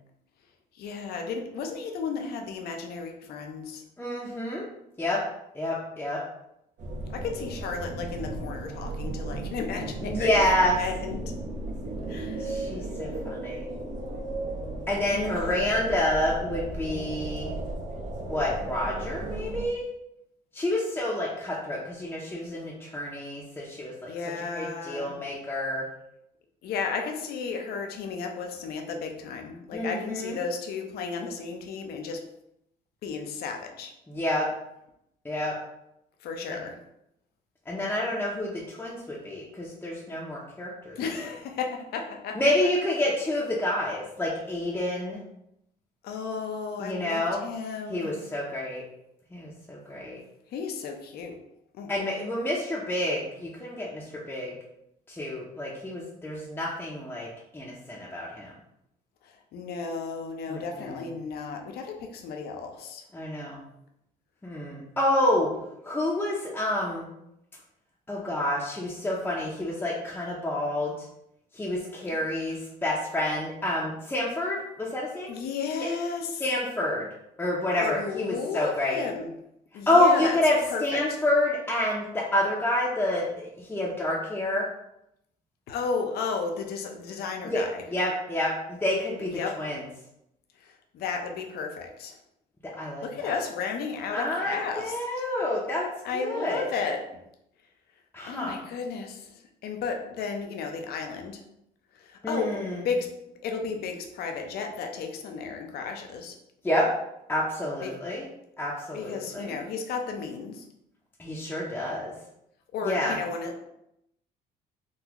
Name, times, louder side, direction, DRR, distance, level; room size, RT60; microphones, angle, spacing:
voice 1, 0.7-3.8 7.1-10.4 10.8-11.3 12.1-12.6 15.0-15.7 24.1-25.2 26.6-32.2 33.0-33.9 36.2-36.8 41.0-42.4 46.0-48.2 50.5-51.4 51.7-51.9 59.2-63.1 72.1-72.2 72.4-72.6 75.3-76.4 77.7-79.3 79.7-80.4 80.7-81.2 85.7-87.8 89.3-89.6 90.6-92.2 93.0-95.0 96.0-97.2 98.2-101.4 101.9-103.1 103.4-106.4 107.8-107.9 108.9-110.6 112.7-113.6, left 5 dB, 65° left, 4 dB, 0.6 m, -34 dB
voice 2, 4.0-4.7 5.0-5.2 5.5-6.2 10.0-10.8 12.4-13.7 14.9-17.5 18.3-19.8 20.5-24.1 24.5-25.8 29.7-30.4 34.1-34.5 35.2-35.6 36.5-36.6 37.7-41.0 42.3-45.2 46.8-47.4 47.9-48.8 49.3-50.2 51.9-54.5 55.1-58.5 60.5-61.0 63.1-63.6 64.4-65.5 65.8-67.1 68.1-71.1 71.5-75.3 76.4-77.1 77.4-79.0 79.9-84.6 87.4-87.6 87.9-89.3 89.6-89.8 92.7-93.3 94.1-95.9 96.1-96.6 98.1-98.6 102.2-102.8 106.6-106.9 107.3-108.3 108.6-109.6 111.2-112.1 112.8-113.2, left 1 dB, 10° left, -5 dB, 0.6 m, -28 dB
sound 1, 6.8-19.7, right 2 dB, 45° right, 0.6 m, -35 dB
3.9 x 2.3 x 2.9 m, 0.80 s
cardioid pair, 110°, 17 cm